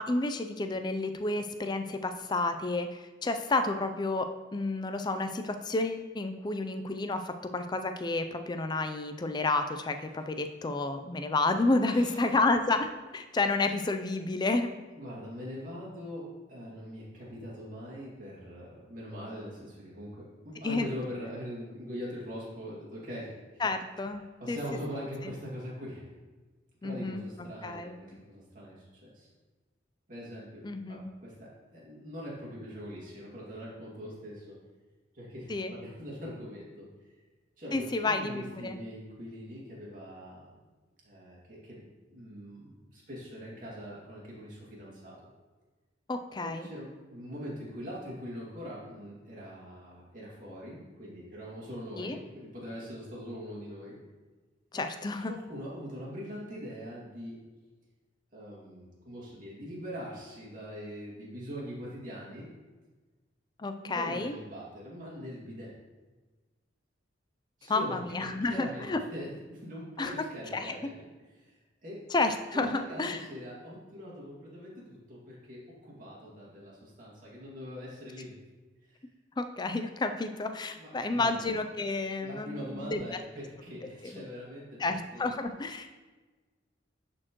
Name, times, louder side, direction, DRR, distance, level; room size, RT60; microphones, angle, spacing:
voice 1, 0.0-14.7 20.6-20.8 23.6-24.6 26.8-27.2 27.6-27.9 30.6-31.1 35.5-35.7 37.7-38.8 46.1-46.7 52.0-52.2 54.7-55.3 63.6-64.3 67.7-69.0 70.0-70.1 70.5-70.9 72.1-73.3 79.4-83.0 84.8-86.0, left 3 dB, 20° left, 8 dB, 0.4 m, -30 dB
voice 2, 11.9-12.3 14.9-23.6 24.4-26.1 26.8-29.3 30.1-34.6 35.1-36.9 37.6-40.6 41.0-41.8 42.1-45.2 46.4-54.0 54.7-54.8 55.3-57.4 58.3-62.5 63.8-65.7 67.6-70.9 71.3-71.5 71.8-72.2 72.5-78.3 78.9-79.0 80.8-81.4 82.2-85.3, equal, 45° right, -6 dB, 2.2 m, -42 dB
10.5 x 4.4 x 3.0 m, 1.3 s
head